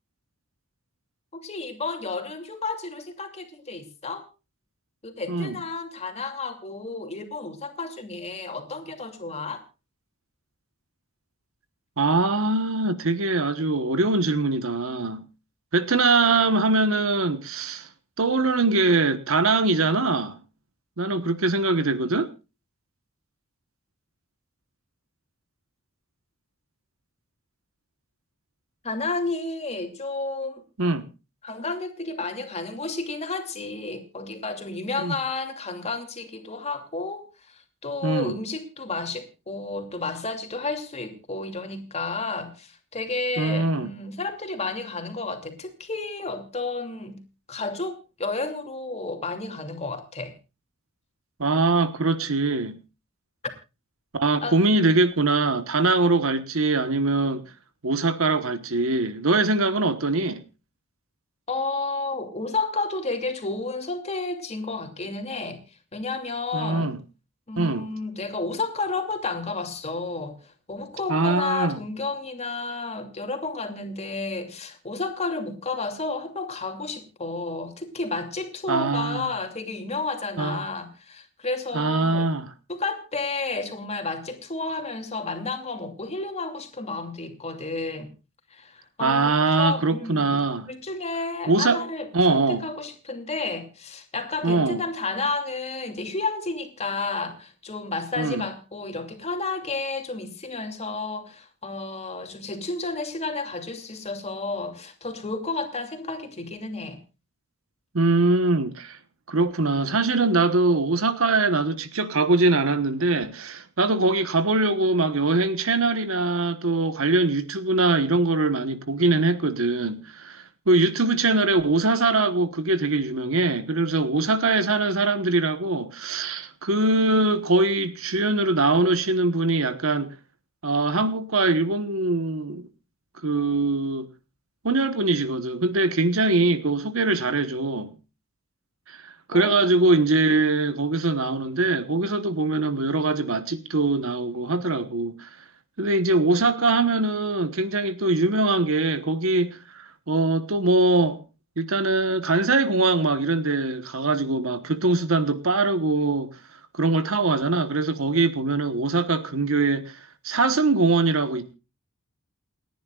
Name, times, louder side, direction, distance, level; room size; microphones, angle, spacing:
voice 1, 1.3-4.3 5.0-9.6 28.8-30.6 31.4-47.2 47.5-50.3 54.4-55.0 61.5-66.9 67.5-82.3 82.7-88.1 88.5-90.4 90.7-107.0 139.3-139.8, left 3 dB, 30° left, 2.7 m, -31 dB
voice 2, 5.3-5.6 12.0-15.3 15.7-17.9 18.2-20.4 21.0-22.3 30.8-31.1 35.0-35.1 38.0-38.4 43.4-43.9 51.4-52.8 54.1-57.4 57.8-60.4 66.5-67.0 67.6-67.9 71.1-71.8 78.7-79.3 80.4-80.6 81.7-82.5 89.0-90.7 91.5-91.8 92.1-92.7 94.4-94.8 98.2-98.4 107.9-109.0 109.3-130.1 130.6-132.7 133.2-134.1 134.6-137.9 138.9-145.3 145.8-151.2 151.6-156.3 156.7-161.6, right 3 dB, 70° right, 1.2 m, -22 dB
29.0 x 10.5 x 2.4 m
head